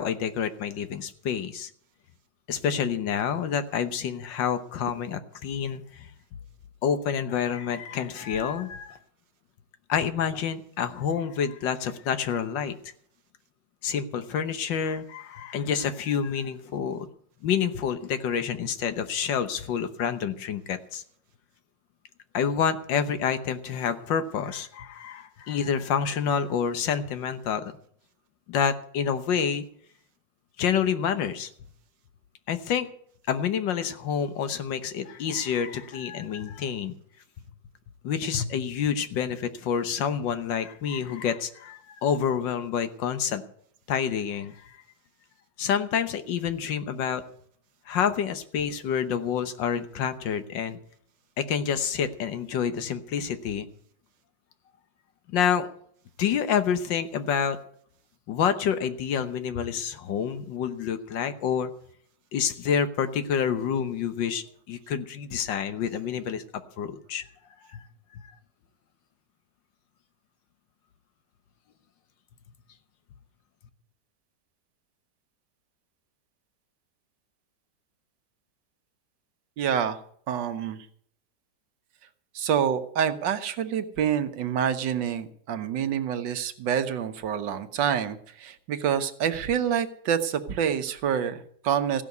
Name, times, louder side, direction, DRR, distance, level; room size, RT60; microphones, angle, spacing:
voice 1, 0.0-1.7 2.5-6.1 6.8-9.0 9.9-12.8 13.8-17.1 17.4-21.0 22.3-27.7 28.5-29.6 30.6-31.5 32.5-32.9 33.3-36.9 38.0-43.4 43.9-44.7 45.6-47.2 47.9-50.8 51.4-53.7 55.3-55.7 56.2-57.6 58.3-61.7 62.3-66.4 66.8-67.2 67.7-67.8 68.1-68.2, left 7 dB, 90° left, 10 dB, 1.7 m, -28 dB
voice 2, 79.6-80.0 80.3-80.8 82.3-92.0, right 8 dB, 85° right, 10 dB, 1.6 m, -27 dB
15.5 x 6.3 x 9.4 m, 0.63 s
omnidirectional pair, 1.9 m